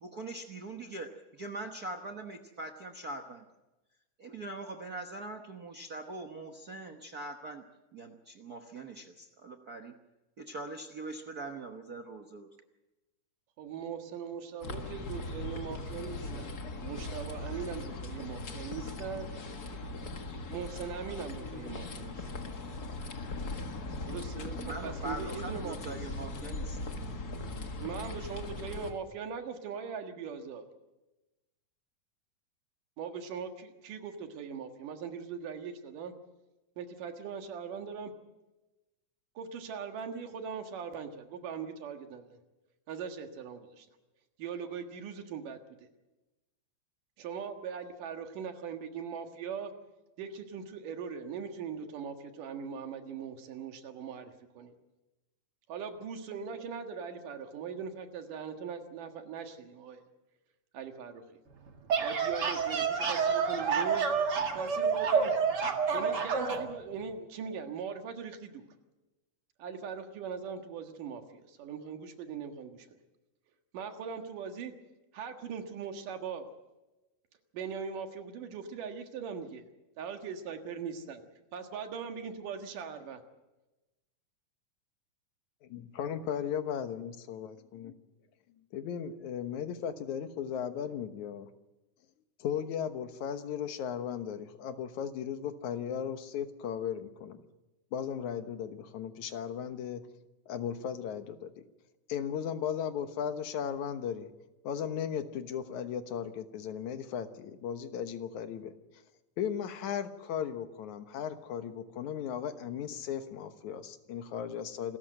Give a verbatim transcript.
بکنش بیرون دیگه. میگه من شهروندم، مهدی فتحی هم شهرونده. نمیدونم آقا، به نظر من تو مجتبی و محسن شهروند میگم چی مافیا نشسته. حالا پری یه چالش دیگه بهش بده همین آقا، یه ذره روزه بخون. خب محسن و مجتبی که دوتایی مافیا نیستن، مجتبی امین هم دوتایی مافیا نیستن، محسن امین هم دوتایی مافیا نیستن. درسته؟ من فرضاً دوتایی مافیا نیستم. من به شما دوتایی مافیا نگفتیم آقای علی بیازار. ما به شما کی, کی گفت دوتایی مافیا؟ مثلا دیروز به رأی یک دادم، مهدی فتحی رو من شهروند دارم، گفت تو شهروندی، خودم هم شهروند کرد، گفت به هم دیگه تارگت نده، نظرش احترام گذاشتم. دیالوگای دیروزتون بد بوده. شما به علی فراخی نخواهیم بگیم مافیا، دکتون تو اروره، نمیتونین دوتا مافیا تو امین محمدی محسن مجتبی معرفی کنین. حالا بوس و اینا که نداره علی فراخی، ما یه دونه فکت از دهنتون نف... نشنیدیم آقای علی فراخی. یعنی چی میگن؟ معرفت رو ریختی دور. علی فراخی که به نظرم تو بازیتون مافیاست. حالا میخواین گوش بدین نمیخواین گوش بدین. من خودم تو بازی هر کدوم تو مجتبی بنیامین مافیا بوده به جفتی رای یک دادم دیگه، در حالی که اسنایپر نیستن. پس باید به من بگین تو بازی شهروند. خانم پریا بعد من صحبت کنه. ببین مهدی فتحی داری خود اول میگی، تو یه ابوالفضلی رو شهروند داری. ابوالفضل دیروز گفت پریا رو سفت کاور میکنم، بازم رای دو دادی به خانم که شهروند ابوالفضل رای دو دادی. امروز هم باز ابوالفضل رو شهروند داری، بازم نمیاد تو جوف علیا تارگت بزنی. مهدی فتحی بازیت عجیب و غریبه. ببین من هر کاری بکنم هر کاری بکنم این آقای امین سیف مافیاست، یعنی خارج از ساید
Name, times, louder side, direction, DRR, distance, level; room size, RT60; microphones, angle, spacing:
voice 1, 0.0-3.4 4.2-7.6 7.9-9.9 10.4-12.5 24.6-26.8, right 2 dB, 70° right, 7 dB, 0.8 m, -42 dB
voice 2, 13.6-16.5 16.8-19.3 20.5-22.3 24.1-25.9 27.8-30.7 33.0-36.1 36.8-38.1 39.4-42.4 42.9-43.9 44.4-45.6 47.2-49.7 50.2-54.7 55.7-60.0 60.7-61.2 62.0-64.0 64.5-65.3 65.9-68.7 69.6-72.9 73.7-74.7 75.1-76.4 77.5-79.7 80.0-81.2 81.5-83.2, right 6 dB, 85° right, 5 dB, 3.2 m, -40 dB
sound 1, 14.6-28.9, left 2 dB, 40° left, 1.6 m, -39 dB
sound 2, 61.7-66.7, right 6 dB, 35° right, 2.0 m, -29 dB
voice 3, 85.6-88.0 88.7-91.5 92.4-97.4 97.9-100.1 100.5-101.6 102.1-104.3 104.6-108.7 109.4-115.0, left 8 dB, 70° left, 9 dB, 2.5 m, -36 dB
27.5 x 13.5 x 7.8 m, 1.0 s
omnidirectional pair, 3.6 m